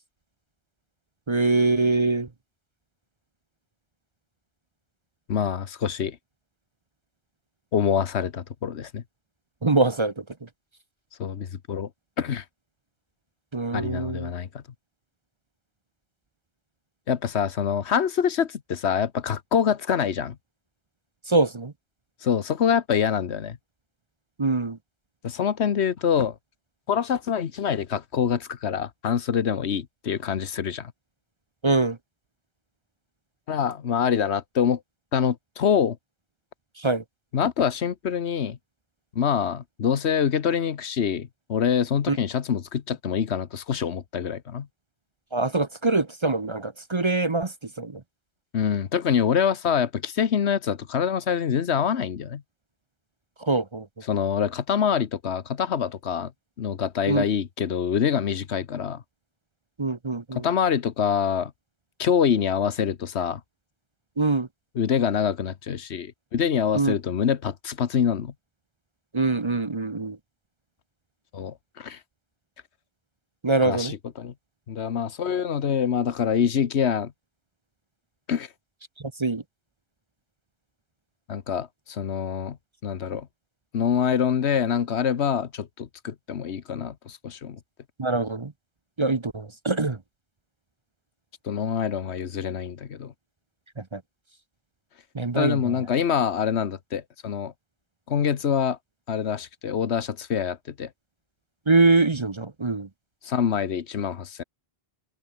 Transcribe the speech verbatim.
へえ。まあ、少し思わされたところですね。思わされたとこそう、水ポロろ。うーありなのではん。ないかと。やっぱさ、その、半袖シャツってさ、やっぱ格好がつかないじゃん。そうですね。そう、そこがやっぱ嫌なんだよね。うん。その点で言うと、ポロシャツはいちまいで格好がつくから、半袖でもいいっていう感じするじゃん。うん。から、まあ、ありだなって思ったのと、はい。まあ、あとはシンプルに、まあ、どうせ受け取りに行くし、俺、その時にシャツも作っちゃってもいいかなと少し思ったぐらいかな。あ、そうか、作るって言ってたもん。なんか、作れますって言ってたもんね。うん。特に俺はさ、やっぱ既製品のやつだと体のサイズに全然合わないんだよね。ほうほうほその、俺、肩周りとか肩幅とかのがたいがいいけど、腕が短いから、う。うん、うん、うん。肩周りとか、胸囲に合わせるとさ、うん。腕が長くなっちゃうし、腕に合わせると胸パッツパツになるの。うん、うん、うん、うん。そう。なるほど、悲しいね。ことに。だからまあ、そういうので、まあ、だからイージーケア、安い。なんか、その、なんだろう。ノンアイロンでなんかあれば、ちょっと作ってもいいかなと少し思ってる。なるほどね。いや、いいと思います。ちょっとノンアイロンは譲れないんだけど。ただでもなんか今、あれなんだって、その、今月はあれらしくて、オーダーシャツフェアやってて。ええー、いいじゃん、じゃあ。うん。さんまいでいちまんはっせんえん。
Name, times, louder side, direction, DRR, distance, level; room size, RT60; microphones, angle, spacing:
voice 1, 1.3-2.3 9.6-10.5 13.5-14.3 21.3-21.7 24.4-24.8 31.6-32.0 36.8-37.0 42.1-42.2 45.3-48.0 53.4-53.9 57.1-57.2 59.8-60.5 64.2-64.5 66.7-66.9 69.1-70.2 73.4-73.9 79.2-79.4 88.0-88.5 89.0-90.0 93.8-94.0 95.1-95.8 101.7-102.9, right 3 dB, 30° right, 0.9 m, -24 dB
voice 2, 5.3-6.2 7.7-9.0 11.2-11.9 12.2-12.4 13.7-14.6 17.1-20.4 22.2-23.6 25.2-26.4 26.9-30.9 33.5-34.8 35.1-36.0 37.3-38.6 39.1-44.7 48.5-52.4 54.1-56.3 56.6-59.0 60.3-61.5 62.0-63.4 64.7-68.3 71.3-72.0 73.6-74.3 74.7-77.1 78.3-78.5 81.3-82.6 82.8-83.3 83.7-87.6 91.4-93.1 95.4-97.5 98.1-98.8 99.1-100.9 103.2-104.4, left 7 dB, 85° left, 1.3 m, -25 dB
open air
omnidirectional pair, 1.1 m